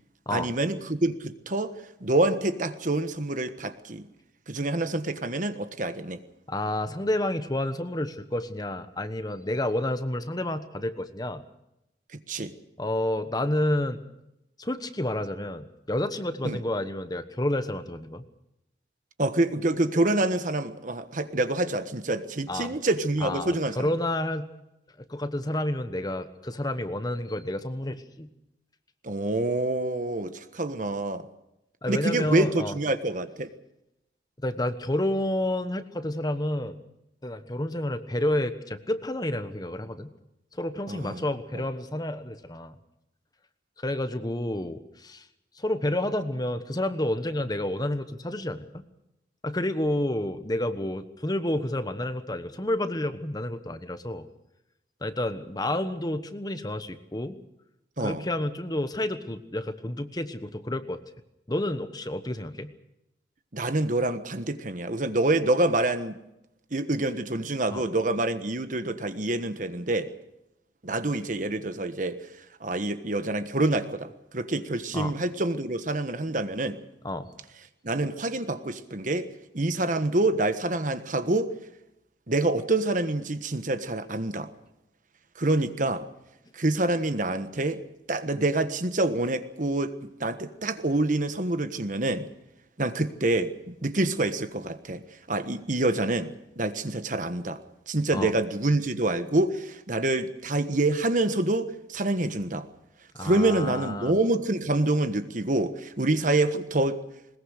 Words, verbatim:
어. 아니면 그것부터 너한테 딱 좋은 선물을 받기. 그 중에 하나 선택하면은 어떻게 하겠니? 아, 상대방이 좋아하는 선물을 줄 것이냐, 아니면 내가 원하는 선물을 상대방한테 받을 것이냐? 그치. 어, 나는 솔직히 말하자면 여자친구한테 받는 응. 거야, 아니면 내가 결혼할 사람한테 받는 거야? 어, 그, 그, 그 결혼하는 사람이라고 하자. 진짜, 지- 아, 진짜 중요하고 아, 소중한 사람. 결혼할 것 같은 사람이면 내가 그 사람이 원하는 걸 내가 선물해 주지. 오, 착하구나. 아니, 근데 그게 왜 왜냐면, 더 어, 중요할 것 같아? 난, 난 결혼할 것 같은 사람은 일단 난 결혼 생활을 배려의 진짜 끝판왕이라고 생각을 하거든. 서로 평생 아, 맞춰가고 배려하면서 살아야 되잖아. 그래가지고 서로 배려하다 보면 그 사람도 언젠간 내가 원하는 것 좀 사주지 않을까? 아, 그리고 내가 뭐 돈을 보고 그 사람 만나는 것도 아니고 선물 받으려고 만나는 것도 아니라서 나 일단 마음도 충분히 전할 수 있고 그렇게 어. 하면 좀 더 사이도 더 약간 돈독해지고 더 그럴 것 같아. 너는 혹시 어떻게 생각해? 나는 너랑 반대편이야. 우선 너의, 너가 말한 이 의견도 존중하고, 아, 너가 말한 이유들도 다 이해는 되는데, 나도 이제 예를 들어서 이제, 아, 이, 이 여자랑 결혼할 거다. 그렇게 아, 결심할 정도로 사랑을 한다면은, 어, 나는 확인받고 싶은 게 이 사람도 날 사랑하고 내가 어떤 사람인지 진짜 잘 안다. 그러니까 그 사람이 나한테 딱 내가 진짜 원했고 나한테 딱 어울리는 선물을 주면은 난 그때 느낄 수가 있을 것 같아. 아, 이, 이 여자는 날 진짜 잘 안다. 진짜 내가 어, 누군지도 알고 나를 다 이해하면서도 사랑해준다. 그러면은 나는 아, 너무 큰 감동을 느끼고 우리 사이에 확 더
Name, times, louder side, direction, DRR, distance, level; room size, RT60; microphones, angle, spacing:
voice 1, 0.3-1.7 2.0-4.0 4.5-6.2 12.3-12.5 16.4-16.6 19.2-23.9 29.0-31.2 31.9-33.5 40.9-41.2 58.0-58.3 63.5-66.2 66.7-70.1 70.8-72.2 72.6-76.8 77.8-79.3 79.5-81.5 82.3-84.5 85.4-86.1 86.5-87.8 88.1-89.9 90.2-92.3 92.8-95.0 95.3-97.6 97.9-102.7 103.2-107.0, right 2 dB, 45° right, 10 dB, 1.4 m, -26 dB
voice 2, 6.5-11.4 12.8-14.0 14.6-18.2 22.5-22.7 23.2-24.5 25.1-28.3 31.8-32.8 34.4-36.8 37.2-40.1 40.5-42.8 43.8-45.2 45.6-48.8 49.4-54.3 55.0-57.4 58.0-61.0 61.5-62.7 67.7-67.8 74.9-75.1 77.0-77.3 98.1-98.3 103.1-104.2, left 1 dB, 20° left, 10 dB, 1.2 m, -30 dB
21.0 x 20.5 x 6.5 m, 0.86 s
head